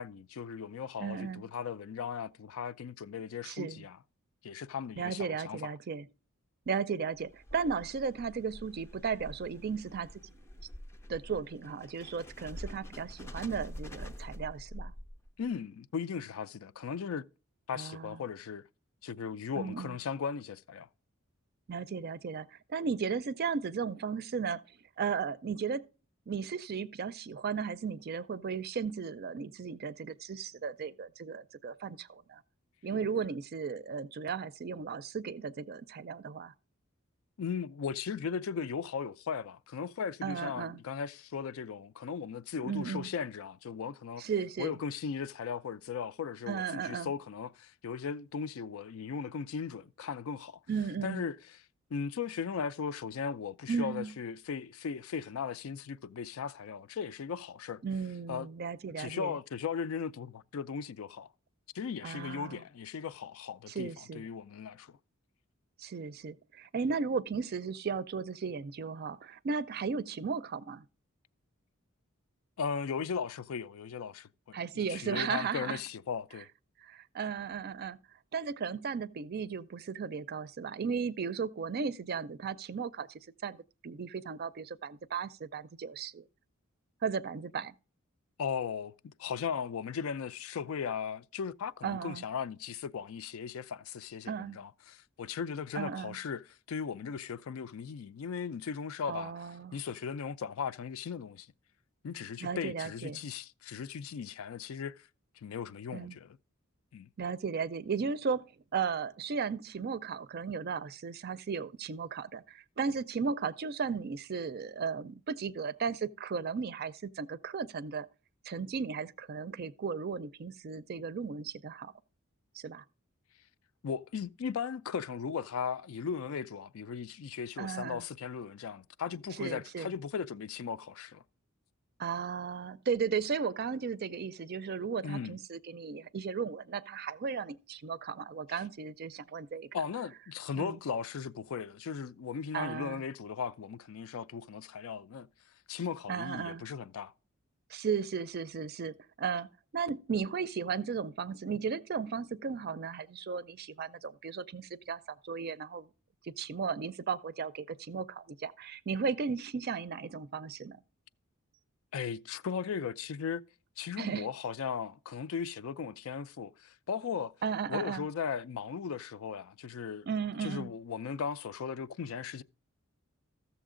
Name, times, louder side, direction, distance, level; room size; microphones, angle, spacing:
voice 1, 0.0-4.0 4.4-5.7 15.4-17.3 17.7-18.6 19.0-20.9 37.4-44.2 44.6-50.6 51.0-51.3 51.9-57.8 58.3-58.5 59.0-61.3 61.7-65.0 72.6-76.5 88.4-96.4 96.7-99.3 99.7-101.5 102.0-105.0 105.4-106.4 106.9-107.1 123.8-131.2 135.0-135.4 139.7-145.3 145.7-147.1 161.9-163.4 163.8-167.3 167.7-170.1 170.4-172.4, left 6 dB, 80° left, 0.4 m, -37 dB
voice 2, 1.0-1.4 3.4-3.8 5.0-6.0 6.7-10.3 11.1-14.9 17.7-18.2 19.6-20.0 21.7-24.6 25.0-25.8 26.3-32.4 32.8-36.5 40.2-40.8 42.6-43.1 44.2-44.8 46.5-47.1 50.7-51.2 53.7-54.1 57.8-59.3 62.0-62.6 63.7-64.2 65.8-70.8 74.5-75.8 76.8-78.0 78.3-86.2 87.0-87.7 91.8-92.2 94.2-94.6 95.7-96.2 99.1-99.8 102.4-103.2 105.9-106.2 107.2-118.1 118.4-121.9 122.5-122.8 127.6-128.0 129.4-129.9 132.0-139.8 140.5-140.8 142.5-143.0 146.1-146.6 147.7-149.5 149.7-155.9 156.2-160.8 164.0-164.3 167.4-168.1 170.1-170.7, right 6 dB, 50° right, 0.4 m, -35 dB
sound 1, 7.2-15.5, equal, 15° left, 0.4 m, -46 dB
14.0 x 7.0 x 3.7 m
head